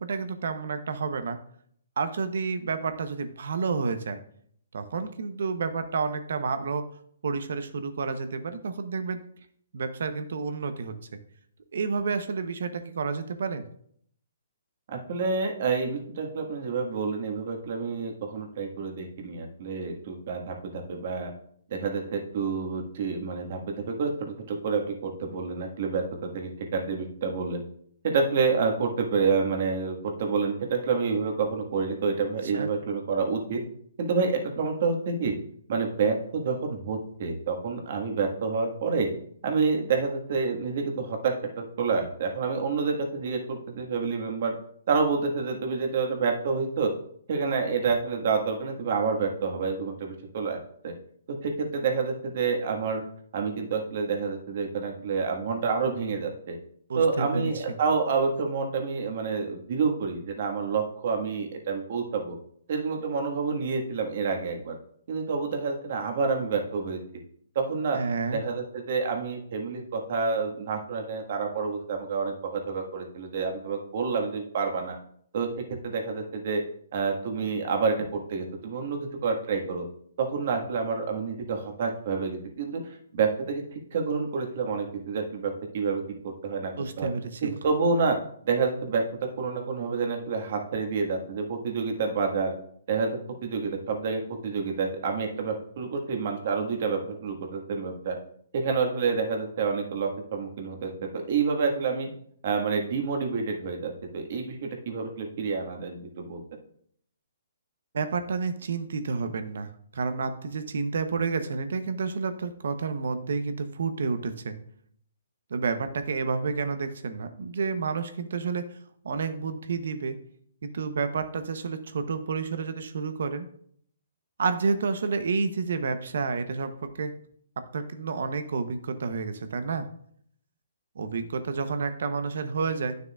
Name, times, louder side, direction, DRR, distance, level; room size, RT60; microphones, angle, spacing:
voice 1, 0.0-1.4 2.0-4.2 4.7-6.9 7.2-9.2 9.7-11.0 11.7-13.6 32.5-32.7 56.9-57.8 67.9-68.4 86.8-87.5 107.9-114.6 115.5-118.8 119.0-120.2 120.6-123.5 124.4-127.1 127.7-129.9 131.0-133.0, right 4 dB, 70° right, 10 dB, 0.8 m, -30 dB
voice 2, 14.9-21.3 21.7-27.6 28.0-33.6 34.0-35.3 35.7-39.1 39.4-44.5 44.9-46.9 47.3-50.9 51.4-53.0 53.3-56.6 56.9-62.3 62.7-64.8 65.1-67.0 67.5-68.0 68.3-75.0 75.3-76.6 76.9-79.9 80.2-87.1 87.4-88.2 88.4-92.5 92.9-98.2 98.5-102.1 102.4-106.4, right 4 dB, 55° right, 3 dB, 1.6 m, -28 dB
9.2 x 6.5 x 2.4 m, 0.63 s
hypercardioid pair, 150°, 0 cm